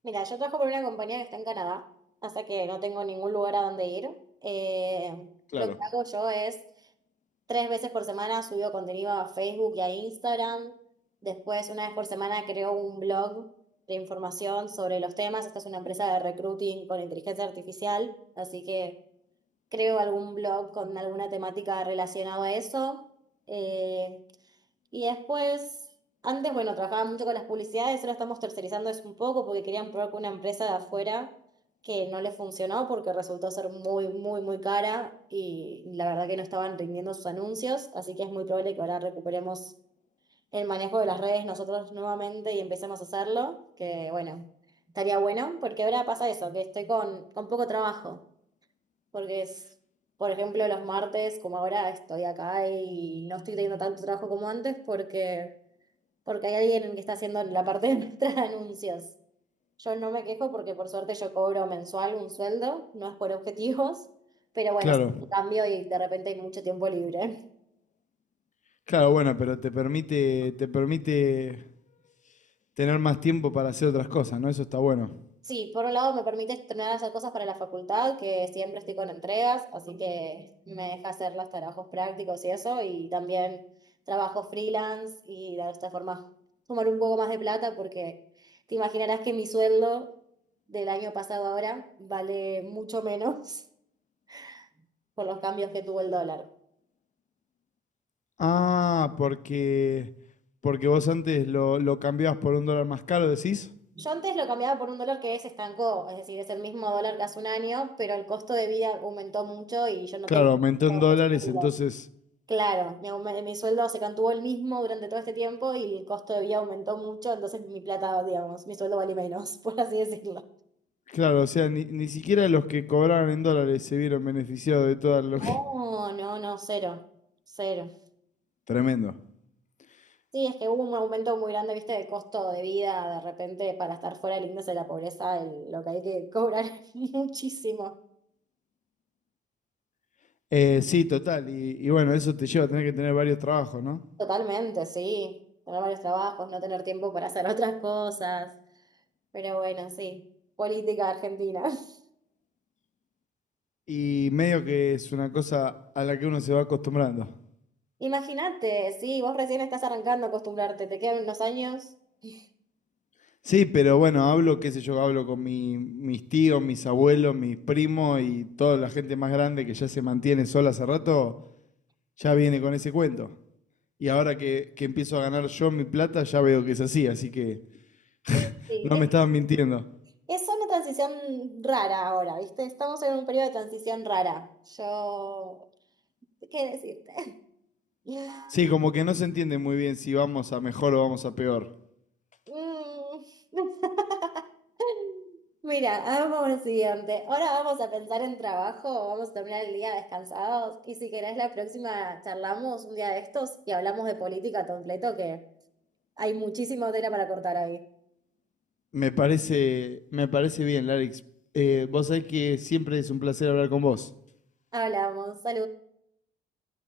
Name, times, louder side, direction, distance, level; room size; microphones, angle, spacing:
voice 1, 0.0-1.9 2.2-5.3 5.6-6.6 7.5-10.7 11.2-13.5 13.9-19.0 19.7-23.0 23.5-24.2 24.9-25.7 26.2-31.3 31.8-39.7 40.5-44.5 44.9-48.2 49.1-49.6 50.2-55.5 56.3-59.1 59.8-64.0 64.5-65.0 65.3-67.4 75.5-83.6 84.1-86.2 86.7-88.2 88.7-90.1 90.7-93.6 94.3-94.7 95.2-96.5 104.0-110.5 110.9-111.0 111.4-111.7 112.5-120.4 125.4-127.0 127.6-127.9 130.3-138.0 144.2-145.4 145.7-148.5 149.3-150.2 150.6-151.9 158.0-161.9 162.2-162.4 178.3-179.0 180.3-185.7 186.5-187.4 188.1-188.6 192.5-194.5 194.8-195.4 195.6-205.5 206.2-207.8 214.7-215.7, right 3 dB, 20° right, 1.0 m, -30 dB
voice 2, 68.9-71.6 72.8-75.2 98.4-100.1 100.6-103.7 110.3-112.0 121.1-125.6 128.7-129.1 140.5-144.0 153.9-157.3 163.5-171.3 172.2-173.3 174.0-177.6 178.2-178.5 178.8-179.8 188.5-191.7 208.9-211.1 211.5-214.1, left 6 dB, 40° left, 0.7 m, -24 dB
13.0 x 10.0 x 3.5 m
cardioid pair, 90°, 20 cm